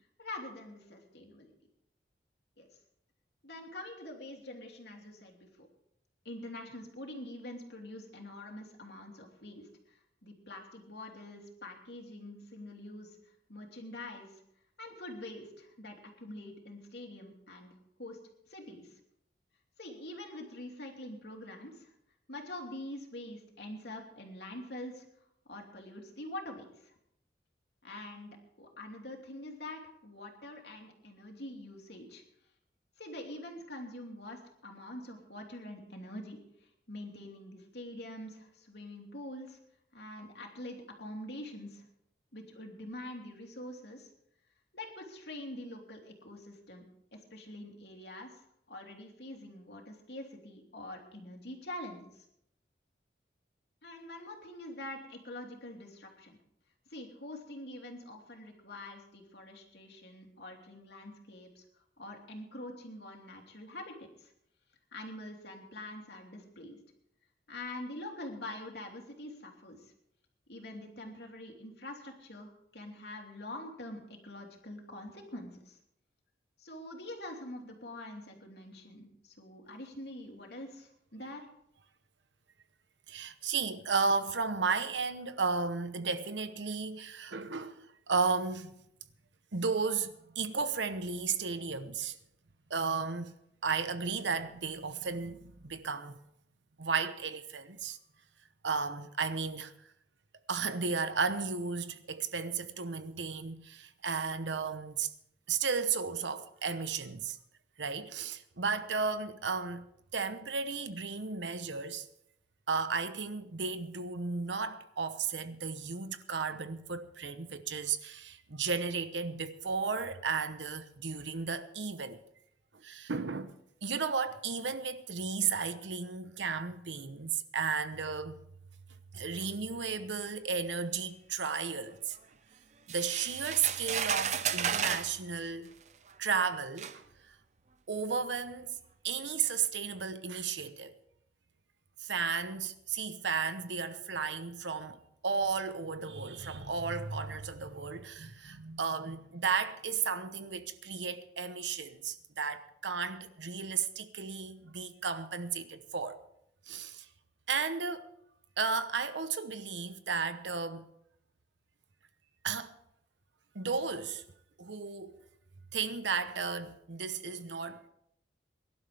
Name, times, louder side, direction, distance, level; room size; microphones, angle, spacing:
voice 1, 0.2-1.5 2.6-2.7 3.4-5.7 6.2-13.2 13.5-14.4 14.8-17.7 18.0-18.2 18.5-19.0 19.8-21.9 22.3-25.1 25.5-26.9 27.8-32.2 33.0-39.6 39.9-41.8 42.3-44.1 44.7-46.8 47.1-48.4 48.7-52.2 53.8-56.4 56.9-61.6 62.0-64.3 64.9-66.8 67.5-69.9 70.5-75.8 76.6-81.5, left 1 dB, 70° left, 3.0 m, -45 dB
voice 2, 83.1-88.8 89.5-92.2 92.7-93.3 93.6-96.2 96.8-98.0 98.6-99.7 100.5-105.1 105.5-107.4 107.8-109.8 110.1-112.1 112.7-122.2 122.7-123.5 123.8-128.4 129.1-132.2 132.9-135.7 136.2-137.3 137.9-138.8 139.0-141.0 142.0-156.2 156.7-157.1 157.5-158.1 158.6-160.9 162.4-162.7 163.5-164.2 164.6-165.2 165.7-167.9, right 5 dB, 90° right, 1.0 m, -34 dB
Electric Sparks Railway A, 132.9-135.1 136.1-136.2 136.8-137.0, right 8 dB, 40° right, 0.5 m, -33 dB
23.5 x 11.5 x 3.5 m
head